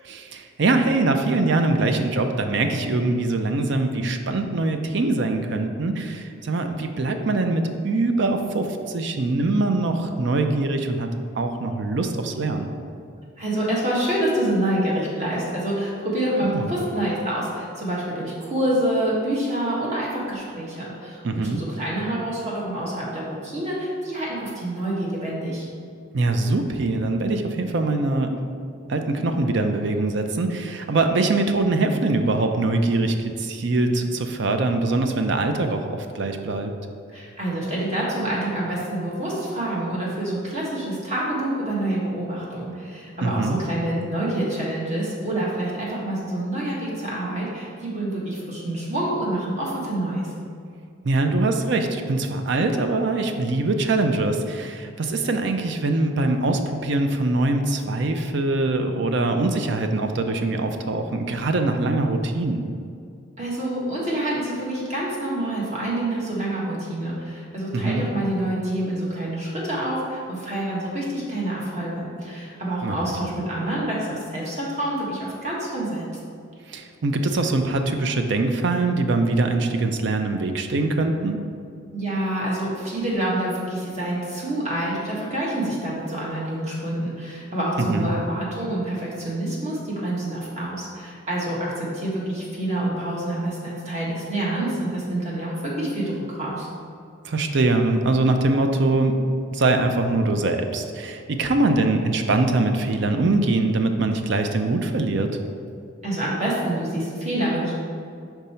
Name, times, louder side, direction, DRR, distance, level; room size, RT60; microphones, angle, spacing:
voice 1, 0.0-11.1 11.4-12.7 16.4-16.7 21.2-21.6 26.1-28.4 28.9-36.7 43.2-43.6 51.0-62.6 67.7-68.1 72.8-73.0 76.7-81.4 87.9-88.1 97.2-99.2 99.5-105.4, right 2 dB, 60° right, 6 dB, 0.5 m, -23 dB
voice 2, 13.4-25.6 37.1-50.3 63.4-76.1 81.9-96.7 106.0-107.7, right 1 dB, 35° right, -5 dB, 1.4 m, -27 dB
5.3 x 4.6 x 4.3 m, 2.4 s
head